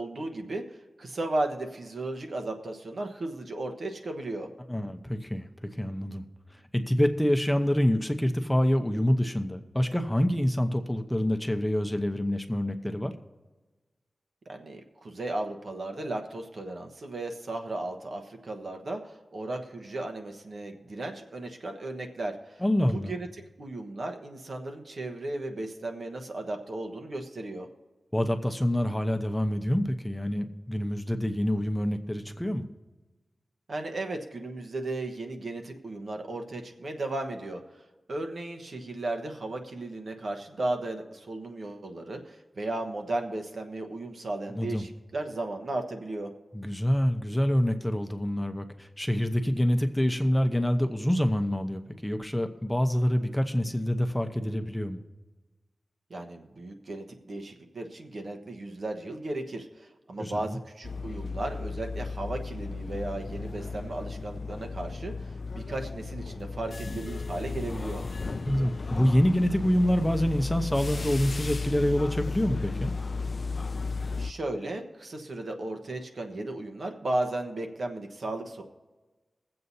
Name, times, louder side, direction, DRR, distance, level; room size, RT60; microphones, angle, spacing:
voice 1, 0.0-4.5 14.5-22.6 22.9-23.3 23.6-27.7 33.7-37.8 38.1-46.3 56.1-68.0 74.2-78.6, right 2 dB, 70° right, 4 dB, 1.2 m, -35 dB
voice 2, 4.7-6.2 6.5-13.1 22.6-23.1 28.1-32.6 44.5-44.9 46.5-55.0 60.2-60.6 68.4-72.9, equal, 10° left, 6 dB, 0.8 m, -26 dB
sound 1, 60.8-74.3, left 4 dB, 55° left, 0.3 m, -34 dB
22.5 x 7.8 x 2.8 m, 1.2 s
wide cardioid pair, 70°, 0 cm